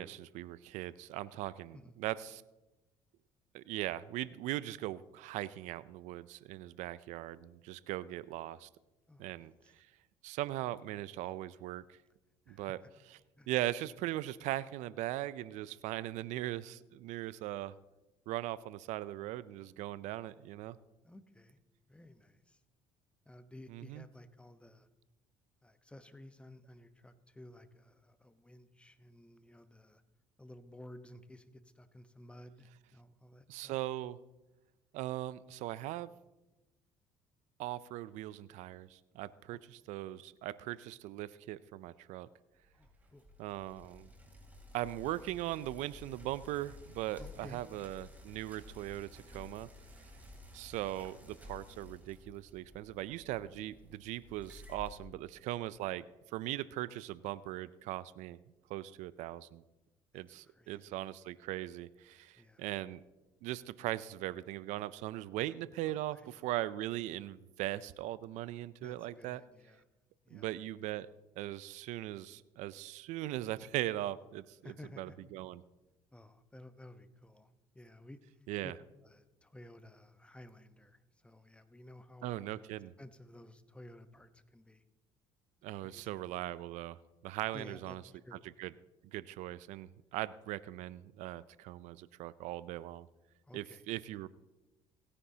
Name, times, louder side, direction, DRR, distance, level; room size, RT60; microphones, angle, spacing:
voice 1, 0.0-2.4 3.5-8.7 9.2-9.9 10.2-12.0 12.5-12.8 13.5-17.7 18.3-20.8 23.7-24.0 33.5-34.2 34.9-36.1 37.6-42.3 43.4-44.1 44.7-49.7 50.5-56.0 56.3-58.4 58.7-59.6 60.1-63.0 63.4-69.4 70.3-71.1 71.4-74.6 75.0-75.6 78.5-78.7 82.2-82.9 85.6-87.0 87.2-88.0 88.6-88.7 89.1-93.1 93.5-94.3, right 15 dB, 70° right, 18 dB, 0.4 m, -39 dB
voice 2, 9.1-9.7 12.5-12.7 13.4-13.5 21.0-21.6 21.9-22.6 23.2-24.9 25.6-30.0 30.4-33.8 39.5-39.6 42.7-43.2 47.2-47.6 53.1-53.2 60.1-60.9 62.4-62.7 65.9-66.5 68.8-69.8 70.2-70.5 74.6-75.2 76.1-78.7 79.0-82.4 83.0-84.8 85.8-86.2 87.5-88.5 93.4-93.8, left 1 dB, 10° left, 11 dB, 1.0 m, -55 dB
Bicycle, 42.6-55.8, left 1 dB, 15° right, 3.2 m, -54 dB
17.0 x 9.7 x 2.8 m, 1.0 s
supercardioid pair, 75°, 13 cm